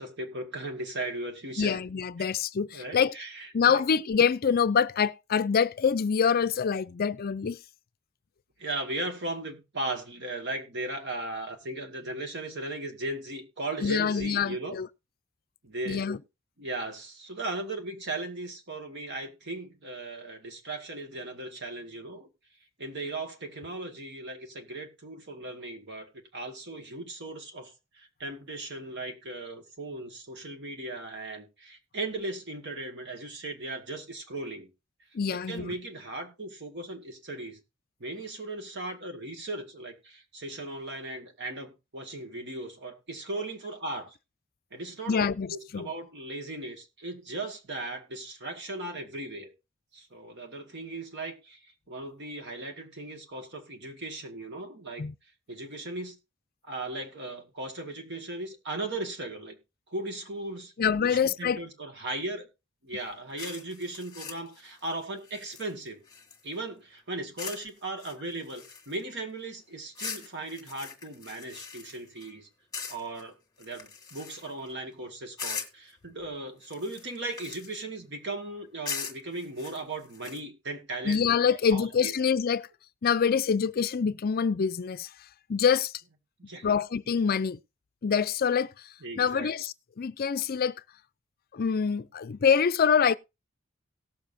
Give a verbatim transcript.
Because people can't decide your future, Yeah, yeah, that's true. right? Like now we came to know, but at, at that age we are also like that only. Yeah, we are from the past. uh, Like there are, uh, I think the generation is running is Gen Z, called Gen Yeah, Z. yeah, You know, yeah, they, yeah, yeah. So the another big challenge is for me. I think uh, distraction is the another challenge. You know, in the era of technology, like it's a great tool for learning, but it also a huge source of temptation, like uh, phones, social media, and endless entertainment. As you said, they are just scrolling. It yeah, can yeah, make it hard to focus on studies. Many students start a research like session online and end up watching videos or scrolling for hours. It is not yeah, that's true. about laziness. It's just that distraction are everywhere. So the other thing is like one of the highlighted thing is cost of education. You know, like education is uh, like uh, cost of education is another struggle. Like good schools, coaching Nowadays, like centers, or higher yeah higher education programs are often expensive. Even when scholarships are available, many families still find it hard to manage tuition fees or their books or online courses cost. Uh, so do you think like education is become uh, becoming more about money than talent yeah, like education nowadays? is like nowadays education become one business, just Yeah, profiting money. That's so like exactly. nowadays we can see like um, parents are all like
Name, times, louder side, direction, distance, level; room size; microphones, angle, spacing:
voice 1, 0.0-1.8 2.2-2.3 2.7-3.8 8.6-14.8 15.6-16.1 16.6-22.3 22.8-34.7 35.5-37.6 38.0-44.2 44.7-49.5 49.9-51.6 51.9-55.1 55.5-56.2 56.6-59.6 59.9-60.7 61.0-62.5 62.8-66.0 66.4-72.5 72.9-82.1 86.5-86.7 89.0-89.5, right 2 dB, 55° right, 1.9 m, -37 dB
voice 2, 1.6-3.1 3.5-7.6 13.8-14.9 15.9-16.2 35.1-35.7 45.1-45.9 55.0-55.1 60.8-61.6 81.0-82.7 83.0-85.1 85.5-85.9 86.6-87.6 88.0-88.7 89.2-90.7 91.5-93.2, left 6 dB, 45° left, 0.4 m, -25 dB
sound 1, 63.4-66.6 67.4-67.7 68.0-69.1 70.0-72.3 72.7-73.2 73.6-74.7 75.4-75.9 76.6-77.8 78.9-80.4, left 5 dB, 20° left, 1.7 m, -40 dB
18.0 x 7.2 x 2.7 m
head